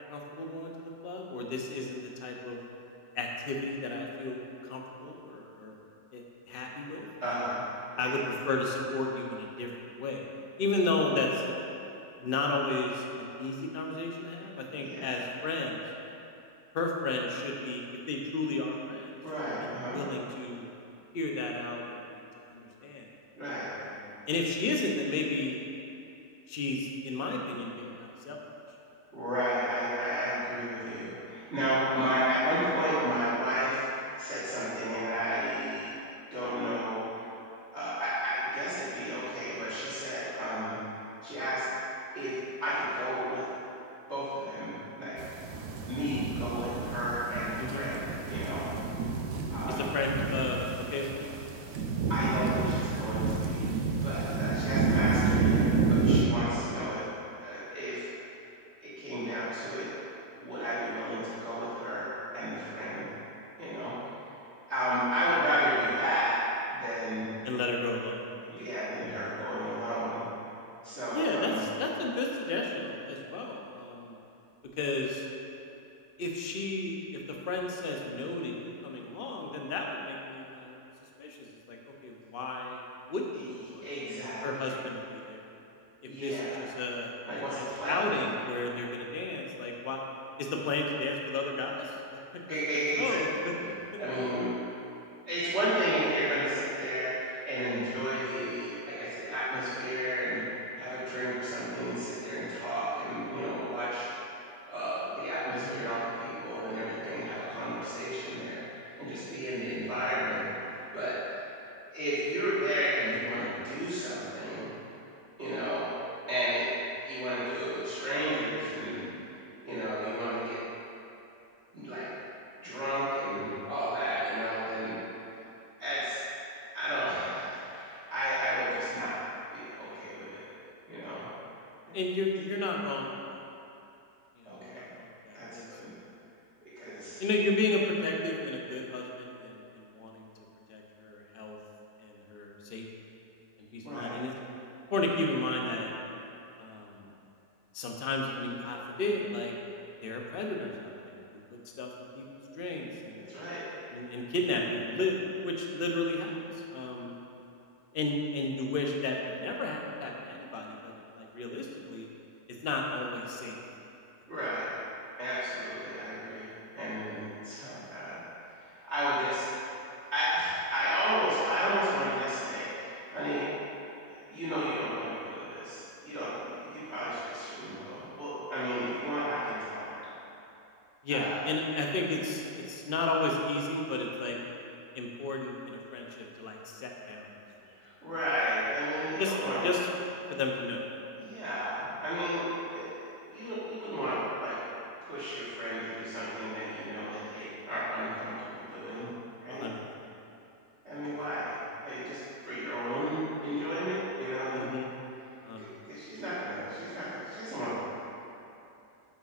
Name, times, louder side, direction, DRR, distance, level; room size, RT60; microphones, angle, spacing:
voice 1, 0.1-2.6 3.1-5.8 6.1-7.5 8.0-9.7 10.0-10.3 10.6-11.4 12.2-15.8 16.7-19.2 19.6-20.7 21.1-22.0 22.5-23.1 23.8-25.6 26.5-28.4 46.0-46.2 47.6-47.9 49.7-50.6 50.9-51.3 67.4-68.2 71.1-74.2 74.8-75.3 76.2-77.2 77.5-80.8 81.2-83.8 84.4-85.5 86.0-87.1 87.5-90.0 90.4-92.2 92.5-92.6 93.0-93.5 93.9-94.0 105.5-105.8 131.9-133.1 134.4-135.7 137.2-140.3 140.7-141.6 142.0-142.9 143.7-144.3 144.9-145.9 146.6-147.1 147.7-149.5 150.0-151.2 151.8-153.2 153.9-157.2 157.9-162.1 162.6-163.6 181.0-184.4 184.9-187.3 189.2-189.3 189.6-189.8 190.3-190.9 199.5-199.8 204.5-204.9 205.4-205.7, left 3 dB, 65° left, 1 dB, 0.5 m, -33 dB
voice 2, 7.2-7.6 7.9-8.2 14.8-15.1 19.2-20.0 23.4-23.7 29.1-33.8 34.2-36.0 36.3-37.2 37.7-40.8 41.2-41.6 42.1-43.4 44.1-45.2 45.8-48.7 49.5-49.9 52.1-53.6 54.0-57.0 57.4-58.1 58.8-59.9 60.4-63.1 63.6-64.3 64.7-66.4 66.7-67.3 68.4-70.2 70.8-71.6 83.8-84.8 86.0-86.7 87.3-88.1 92.5-93.1 93.6-93.7 94.0-94.5 95.3-104.1 104.6-111.4 111.9-114.7 115.4-115.9 116.3-116.7 117.0-119.0 119.6-120.6 121.7-122.1 122.6-124.9 125.8-126.2 126.7-129.2 129.5-130.4 130.9-131.3 131.9-132.0 134.4-134.9 135.3-135.9 136.6-137.2 143.8-144.1 153.3-153.6 164.3-164.7 165.2-168.2 168.5-169.5 170.1-173.5 174.0-180.1 181.1-181.4 187.7-189.6 191.2-192.4 192.7-192.9 193.2-194.6 195.0-199.1 199.4-199.6 200.8-204.7 205.6-207.7, equal, 40° right, -12 dB, 1.7 m, -33 dB
sound 1, 45.2-56.2, right 4 dB, 70° right, 0.7 m, -30 dB
8.1 x 7.6 x 2.4 m, 2.8 s
omnidirectional pair, 1.9 m